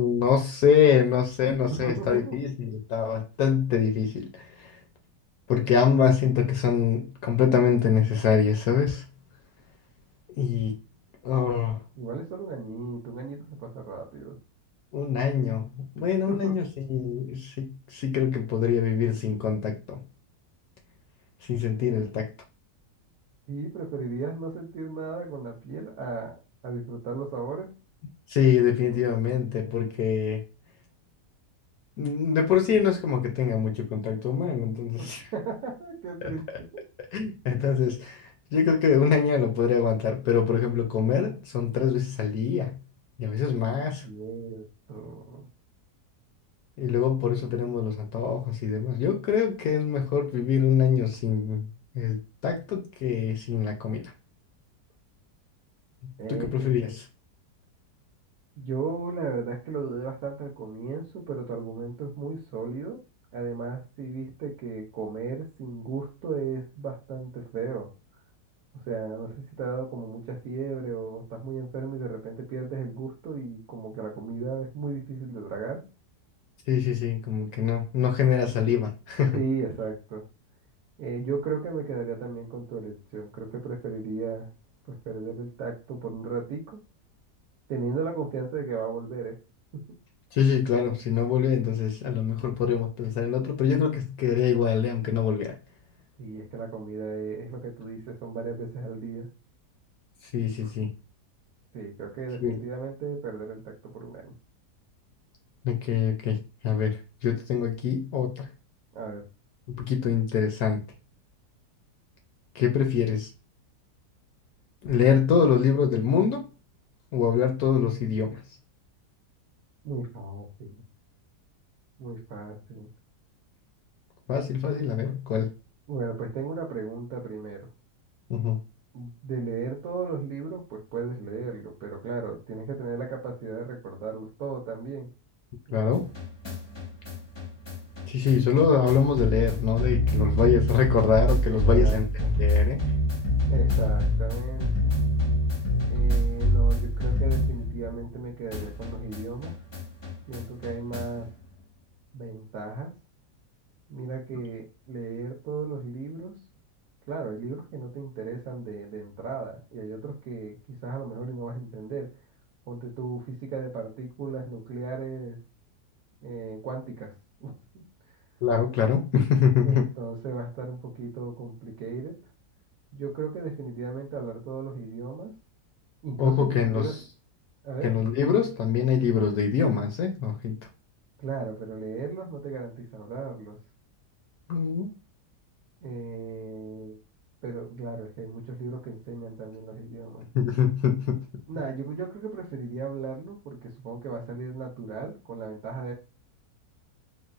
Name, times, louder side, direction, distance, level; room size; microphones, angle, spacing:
voice 1, 0.0-4.7 5.5-9.0 10.4-10.8 11.2-11.8 14.9-20.0 21.4-22.3 28.3-30.4 32.0-35.2 36.2-36.3 37.1-42.8 43.2-44.0 46.8-51.7 51.9-54.0 56.3-57.0 76.7-79.4 90.3-95.6 100.3-100.9 102.4-102.6 105.6-108.5 109.8-110.8 112.6-113.3 114.8-116.5 117.1-118.4 124.3-125.5 128.3-128.6 135.7-136.1 138.1-142.0 142.4-142.8 168.4-169.9 176.2-176.9 177.8-180.6 184.5-184.9 190.3-191.2, left 8 dB, 70° left, 0.9 m, -24 dB
voice 2, 1.4-2.4 12.0-14.4 16.3-16.6 23.5-27.7 35.0-36.8 44.0-45.4 56.2-56.7 58.6-63.0 63.3-67.9 68.7-75.9 79.3-80.2 81.0-84.5 84.9-86.8 87.7-89.4 89.7-89.8 96.2-99.3 101.7-104.3 108.9-109.2 119.8-120.8 122.0-122.9 125.9-127.7 128.9-135.1 135.7-136.1 141.5-142.3 143.5-144.9 145.9-149.6 150.3-151.3 152.1-152.9 153.9-156.4 157.1-162.1 162.7-165.4 166.2-167.1 167.4-167.9 169.6-172.2 172.9-175.3 176.0-177.0 177.6-177.9 181.2-183.6 185.8-187.0 187.4-190.3 191.5-195.9, right 4 dB, 65° right, 1.0 m, -35 dB
sound 1, 135.9-148.2 148.5-151.3, equal, 35° left, 0.4 m, -26 dB
3.8 x 2.2 x 2.4 m
omnidirectional pair, 1.8 m